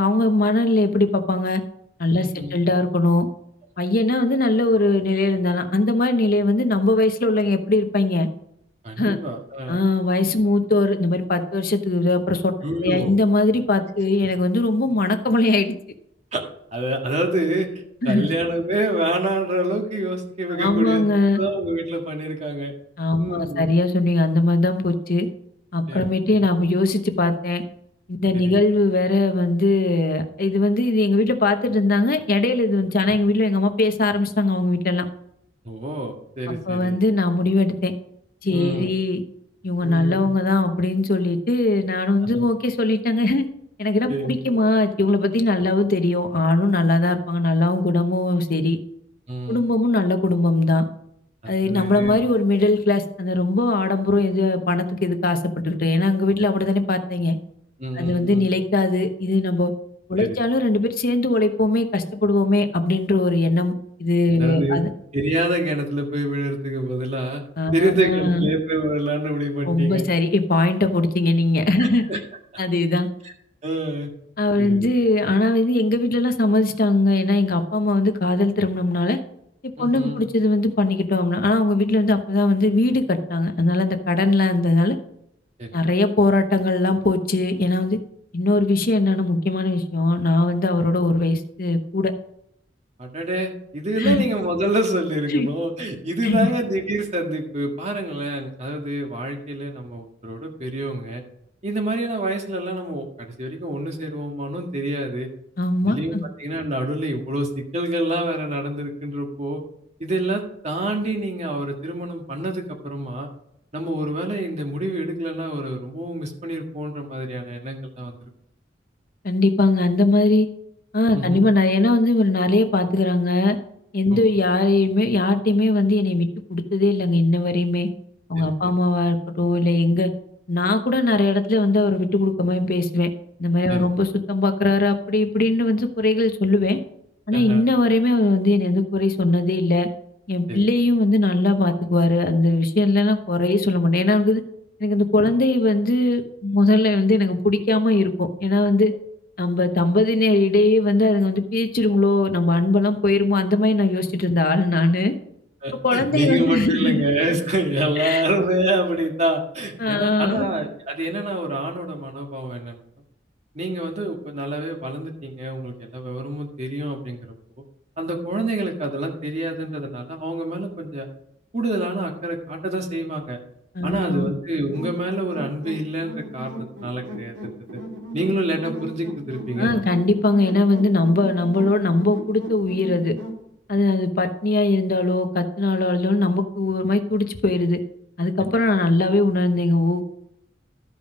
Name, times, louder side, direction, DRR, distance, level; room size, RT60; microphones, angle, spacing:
voice 1, 0.0-1.6 2.0-3.3 3.8-8.3 9.0-9.2 9.7-12.5 12.8-15.7 18.0-18.3 20.5-21.4 23.0-25.3 25.7-27.6 28.2-35.0 36.5-37.9 38.4-39.2 39.6-43.5 43.8-48.8 49.5-50.8 51.5-57.4 57.9-59.7 60.1-63.7 64.0-64.9 67.6-68.5 69.6-72.0 72.6-73.1 74.4-79.2 79.8-85.0 85.7-88.0 88.3-92.1 94.0-94.2 95.3-95.5 96.2-96.5 105.6-106.2 119.2-120.5 120.9-123.6 123.9-127.9 128.3-130.1 130.5-133.1 133.4-136.8 137.3-139.9 140.3-144.4 144.8-148.9 149.4-155.1 155.8-157.0 158.0-158.2 159.8-160.5 173.7-174.3 179.6-183.1 183.7-187.8 188.2-190.0, left 2 dB, 55° left, 8 dB, 0.9 m, -20 dB
voice 2, 2.2-2.5 8.8-9.8 12.6-13.1 16.3-16.4 16.7-17.7 18.0-21.0 21.3-22.7 23.2-23.7 25.9-26.1 28.4-28.6 35.6-37.0 38.5-38.9 39.8-40.3 42.2-42.4 44.1-44.4 49.3-49.6 51.4-52.2 57.8-58.5 60.2-60.4 64.4-64.8 65.1-67.4 67.7-70.0 71.8-72.2 73.6-74.1 74.6-74.8 79.8-80.2 85.6-85.7 93.0-101.2 101.6-105.3 105.9-106.1 106.4-109.6 110.0-113.3 113.7-118.2 121.1-121.4 124.1-124.2 128.6-128.7 133.7-133.9 137.3-137.6 140.5-140.6 155.6-162.8 163.5-167.3 168.0-171.1 171.5-173.4 173.8-177.3 178.1-179.8, right 1 dB, 40° right, 2 dB, 1.8 m, -26 dB
zambomba spanish instrument, 174.7-183.4, right 1 dB, 80° right, 2.7 m, -35 dB
13.5 x 5.4 x 5.0 m, 0.75 s
head